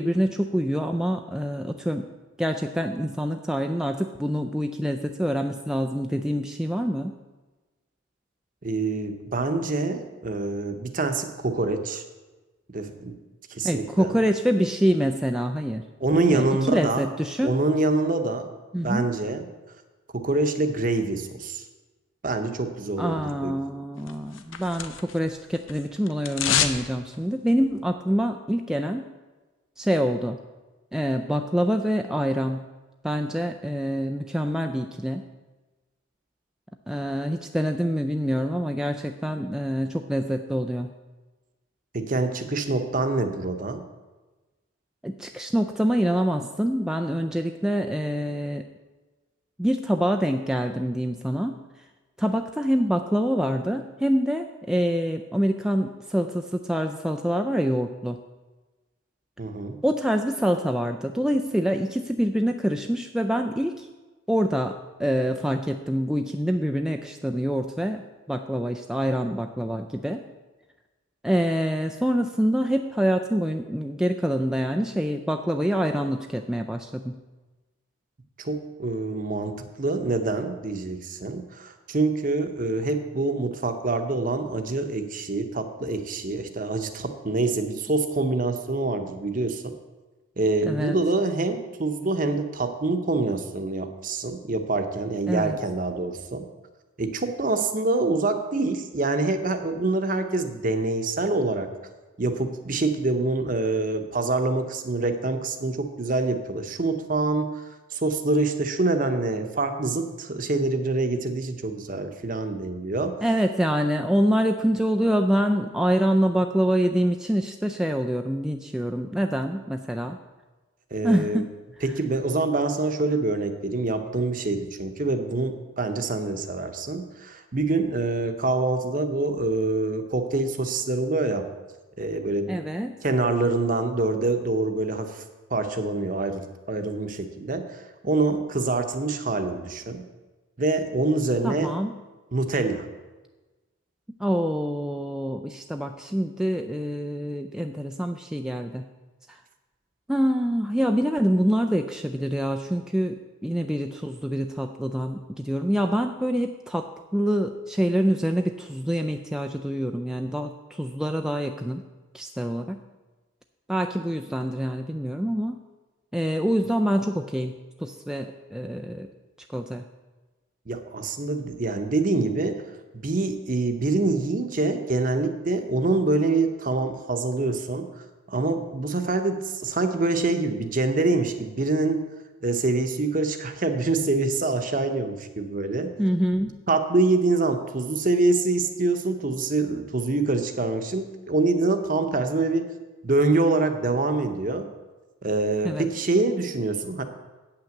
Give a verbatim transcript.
birbirine çok uyuyor ama e, atıyorum gerçekten insanlık tarihinin artık bunu bu iki lezzeti öğrenmesi lazım dediğim bir şey var mı? Ee, bence e, bir tanesi kokoreç. De, Hayır, kesinlikle. kokoreç ve bir şey mesela, hayır. Onun Yani iki yanında lezzet da düşün. onun yanında da Hı hı. bence kokoreçle gravy sos. Bence çok güzel olabilir bu ikili. Aa, ben kokoreç tüketmediğim için buna yorum yapamayacağım şimdi. Benim aklıma ilk gelen şey oldu. Ee, baklava ve ayran. Bence e, mükemmel bir ikili. Ee, hiç denedim mi bilmiyorum ama gerçekten e, çok lezzetli oluyor. Peki yani çıkış noktan ne burada? Çıkış noktama inanamazsın. Ben öncelikle e, bir tabağa denk geldim diyeyim sana. Tabakta hem baklava vardı hem de e, Amerikan salatası tarzı salatalar var ya, yoğurtlu. Hı hı. O tarz bir salata vardı. Dolayısıyla ikisi birbirine karışmış ve ben ilk orada e, fark ettim bu ikilinin birbirine yakıştığını, yoğurt ve baklava, işte ayran baklava gibi. E, sonrasında hep hayatım boyun geri kalanında yani şey baklavayı ayranla tüketmeye başladım. Çok e, mantıklı. Neden diyeceksin? Çünkü e, hep bu mutfaklarda olan acı ekşi, tatlı ekşi, işte acı tatlı neyse bir sos kombinasyonu vardır biliyorsun. E, burada Evet, da hem tuzlu hem de tatlının kombinasyonunu yapmışsın yaparken, yani yerken evet. daha doğrusu. E, çok da aslında uzak değil. Yani hep her- bunları herkes deneysel olarak yapıp bir şekilde bunun e, pazarlama kısmını, reklam kısmını çok güzel yapıyorlar. Şu mutfağın sosları işte şu nedenle farklı zıt şeyleri bir araya getirdiği için çok güzel filan deniliyor. Evet, yani onlar yapınca oluyor. Ben ayranla baklava yediğim için işte şey oluyorum, linç yiyorum. Neden mesela? Ee, peki ben, o zaman ben sana şöyle bir örnek vereyim. Yaptığım bir şeydi çünkü ve bunu bence sen de seversin. Bir gün e, kahvaltıda bu e, kokteyl sosisler oluyor ya, e, böyle Evet. kenarlarından dörde doğru böyle hafif parçalanıyor ayrı, ayrılmış şekilde. Onu kızartılmış halini düşün ve onun üzerine Tamam. Nutella. Oo, işte bak şimdi e, enteresan bir şey geldi. Ha, ya bilemedim, bunlar da yakışabilir ya. Çünkü yine biri tuzlu biri tatlıdan gidiyorum. Ya ben böyle hep tatlı şeylerin üzerine bir tuzlu yeme ihtiyacı duyuyorum. Yani daha tuzlulara daha yakınım kişisel olarak. Belki bu yüzdendir yani, bilmiyorum ama. e, o yüzden ben çok okeyim sosis ve e, çikolataya. Ya aslında yani dediğin gibi bir e, birini yiyince genellikle onun böyle bir tamam haz alıyorsun ama bu sefer de sanki böyle şey gibi bir cendereymiş gibi birinin e, seviyesi yukarı çıkarken birinin seviyesi aşağı iniyormuş gibi böyle. Hı hı. Tatlıyı yediğin zaman tuzlu seviyesi istiyorsun. Tuzu, tuzu yukarı çıkarmak için. Onu yediğin zaman tam tersi böyle bir döngü olarak devam ediyor. Ee, peki Evet. şeyi ne düşünüyorsun?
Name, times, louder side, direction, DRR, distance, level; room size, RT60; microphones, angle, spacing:
voice 1, 0.0-2.1 2.4-7.2 13.6-15.9 16.3-17.5 18.7-19.1 23.0-29.0 29.8-30.4 30.9-32.7 33.0-35.2 36.9-40.9 45.0-48.6 49.6-51.6 52.2-58.2 59.8-63.9 64.3-68.0 68.3-70.2 71.2-77.2 90.6-91.0 95.3-95.6 113.2-120.2 121.0-121.5 132.5-133.0 141.4-141.9 144.2-148.9 149.3-149.4 150.1-156.9 157.1-161.8 162.1-162.8 163.7-165.6 166.1-169.1 169.5-169.8 186.0-186.6 195.6-195.9, equal, 5° right, 4 dB, 0.3 m, -26 dB
voice 2, 8.6-12.0 12.7-13.1 13.5-14.1 16.0-17.1 17.4-18.5 18.8-19.4 20.1-21.6 22.2-23.5 41.9-43.8 59.4-59.8 78.4-89.7 90.4-96.4 97.0-101.7 102.2-107.5 107.9-113.1 120.9-121.4 121.8-131.4 132.0-132.5 133.0-135.2 135.5-140.0 140.6-141.7 142.3-142.9 170.7-172.6 172.9-177.9 178.3-182.0 182.4-185.9 186.7-192.7 193.0-194.7 195.2-197.0, right 3 dB, 40° right, 8 dB, 0.8 m, -25 dB
sound 1, 24.1-25.3 25.5-26.8 27.1-27.2, left 8 dB, 75° left, 0.7 m, -26 dB
8.5 x 5.9 x 7.7 m, 1.2 s
head